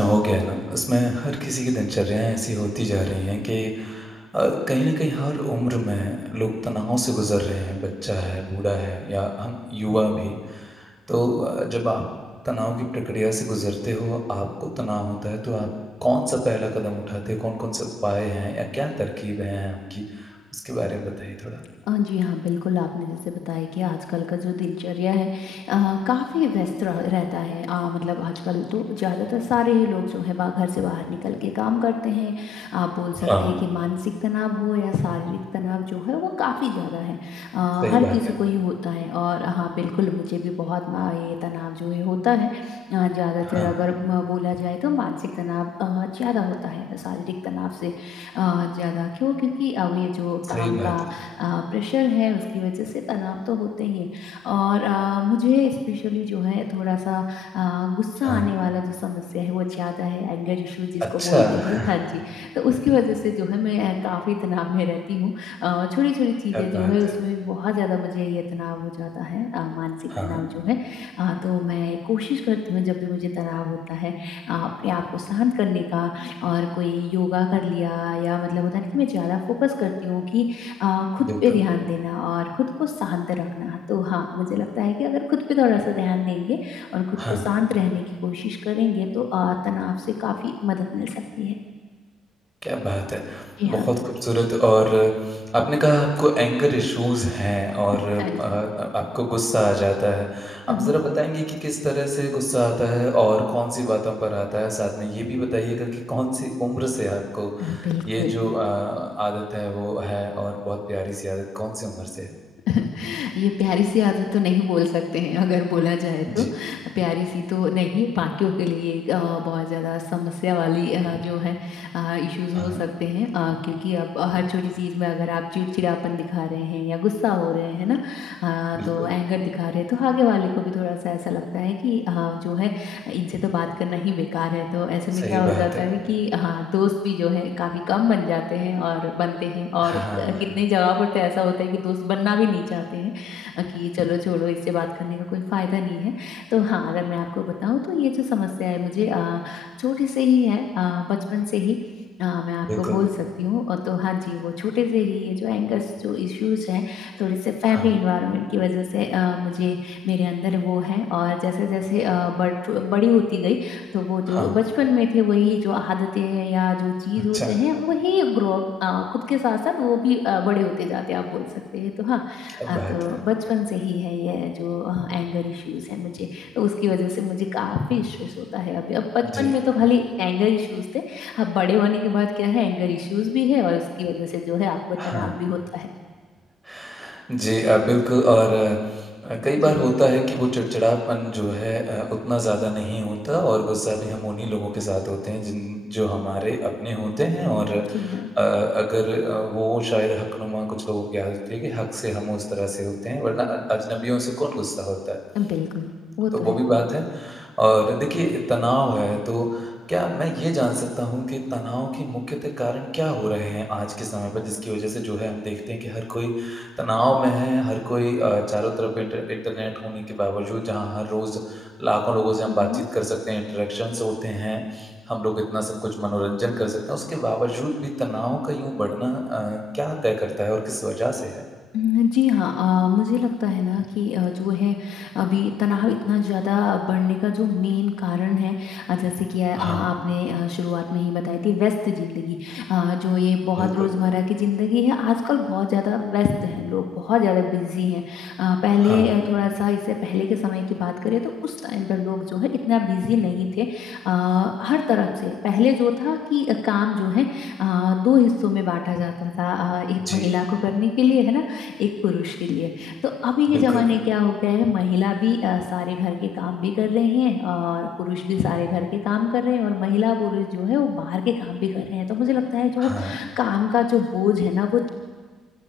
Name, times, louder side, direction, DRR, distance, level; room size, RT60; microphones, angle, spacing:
voice 1, 0.0-12.0 12.4-15.7 16.0-21.6 33.2-33.5 37.8-38.2 43.4-43.8 50.5-50.9 58.2-58.5 61.2-61.9 66.5-66.9 70.1-70.4 81.2-81.6 87.1-87.5 92.6-112.4 116.3-116.5 122.5-122.8 128.7-129.1 135.2-135.8 139.8-140.3 152.7-153.0 157.7-158.0 164.3-164.6 167.3-167.6 172.6-172.9 179.2-179.5 185.0-185.4 186.6-205.2 206.3-231.4 239.6-239.9 243.6-243.9 248.8-249.2 260.1-260.3 263.5-263.8 272.8-273.2, equal, 10° right, 3 dB, 7.3 m, -24 dB
voice 2, 21.9-91.6 93.6-93.9 98.2-98.4 100.7-100.9 107.6-108.3 112.7-151.8 152.2-153.1 153.4-171.5 171.7-184.8 185.0-185.9 189.6-189.9 197.9-198.3 205.3-205.9 206.2-206.6 222.5-222.9 231.7-274.9, left 8 dB, 90° left, 3 dB, 2.1 m, -24 dB
27.5 x 24.5 x 8.5 m, 1.5 s
cardioid pair, 90°, 0 cm